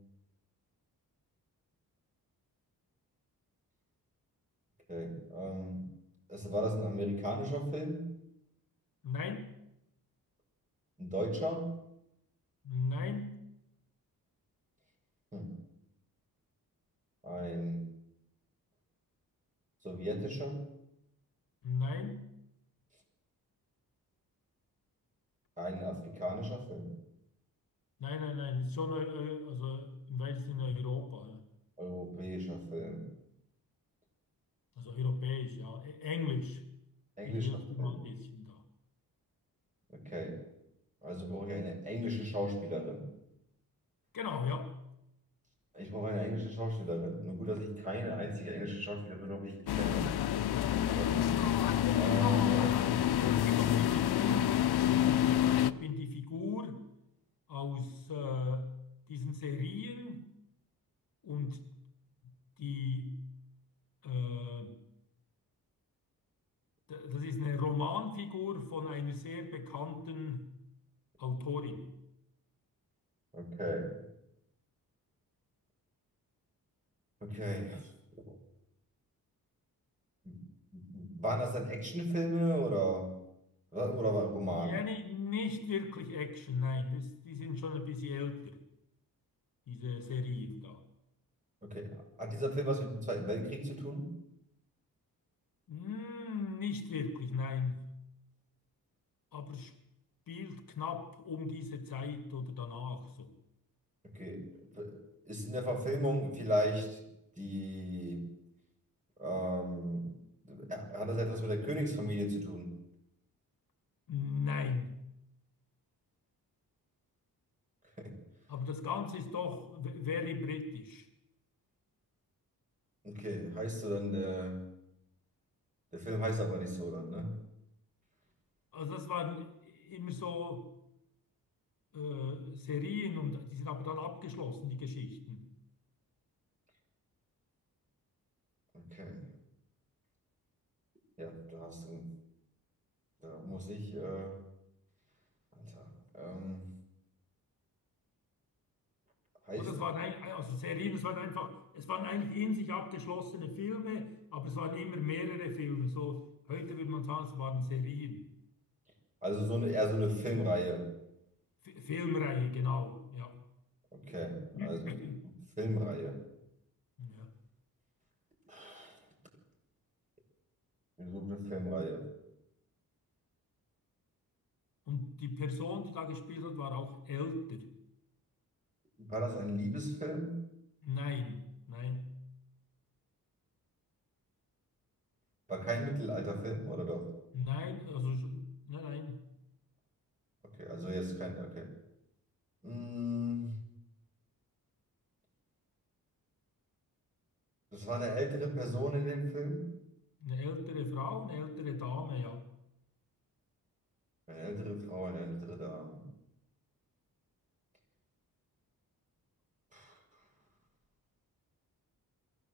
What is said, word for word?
Okay. Ähm, es, war das ein amerikanischer Film? Nein, Ein deutscher? nein, Hm. Ein sowjetischer? nein, Ein afrikanischer Film? nein, nein, nein. Ist schon äh, also im weitesten Sinne Europa. Ja. Europäischer Film? Also europäisch, ja. E- Englisch. Die Englischer hilft immer ein Film? bisschen da. Okay. Also brauche ich eine englische Schauspielerin. Genau, ja. Ich brauche eine englische Schauspielerin. Nur gut, dass ich keine einzige englische Schauspielerin habe, ich kenne. Ich bin die Figur aus äh, diesen Serien und die, äh, d- das ist eine Romanfigur von einer sehr bekannten Autorin. Okay. Okay. Waren das dann Actionfilme oder, oder war Ja, Roman? ni- nicht wirklich Action, nein, das, die sind schon ein bisschen älter, diese Serien da. Okay. Hat dieser Film was mit dem Zweiten Weltkrieg zu tun? Hm, nicht wirklich, nein, aber spielt knapp um diese Zeit oder danach so. Okay. Ist in der Verfilmung vielleicht die, ähm, hat das etwas mit der Königsfamilie zu tun? Nein, aber das Ganze ist doch v- very britisch. Okay, heißt so dann, der, der Film heißt aber nicht so dann, ne? Also das waren immer so äh, Serien und die sind aber dann abgeschlossen, die Geschichten. Okay. Ja, du hast, einen- da muss ich, äh, Alter, ähm, Und das heißt, waren eigentlich, also Serien, das waren einfach, es waren eigentlich in sich abgeschlossene Filme, aber es waren immer mehrere Filme. So, heute würde man sagen, es waren Serien. also so eine, eher so eine Filmreihe. F Filmreihe, genau, ja. Okay, also Filmreihe. Ja. Wir suchen eine Filmreihe. Und die Person, die da gespielt hat, war auch älter. War das ein Liebesfilm? Nein, nein, War kein Mittelalterfilm, oder doch? nein, also schon- nein, nein. Okay, also jetzt kein, okay. Mm, Das war eine ältere Person in dem Film? Eine ältere Frau, eine ältere Dame, ja. Eine ältere Frau, eine ältere Dame.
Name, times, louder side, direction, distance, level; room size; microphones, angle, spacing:
voice 1, 4.9-5.9 6.3-8.1 11.0-11.7 15.3-15.5 17.2-17.9 19.8-20.6 25.6-26.9 31.8-33.0 37.2-37.5 37.8-37.9 39.9-40.4 41.0-43.1 45.7-50.1 50.9-51.5 51.9-53.1 73.3-74.0 77.2-77.9 78.3-78.4 80.2-80.4 80.7-83.1 83.7-84.7 91.6-94.1 104.0-107.0 107.4-108.3 109.2-110.1 110.5-112.7 118.0-118.1 123.0-124.6 125.9-127.3 138.7-139.2 141.2-142.1 143.2-144.4 145.5-145.9 146.1-146.7 149.5-149.7 159.2-160.9 163.9-164.8 165.6-166.2 168.5-169.0 171.0-172.0 179.0-180.4 185.5-187.1 190.6-191.7 192.6-193.6 197.7-199.7 204.3-206.1 209.7-209.9, equal, 20° right, 6.5 m, -36 dB
voice 2, 9.0-9.5 12.6-13.4 21.6-22.3 28.0-31.4 34.8-36.6 37.2-38.6 44.1-44.8 53.2-56.8 57.5-58.7 59.1-60.3 61.2-61.7 62.2-63.3 64.0-64.8 66.9-70.5 71.2-71.9 84.5-88.6 89.7-90.8 95.7-97.9 99.3-99.7 100.3-103.3 114.1-115.0 118.5-121.1 128.7-130.6 131.9-135.5 149.6-158.2 161.6-163.3 164.5-165.2 167.0-167.3 174.9-177.7 180.8-182.2 187.3-189.2 200.2-202.4, left 5 dB, 65° left, 2.4 m, -37 dB
sound 1, 49.7-55.7, left 11 dB, 85° left, 0.9 m, -28 dB
22.5 x 15.5 x 8.0 m
wide cardioid pair, 115°, 37 cm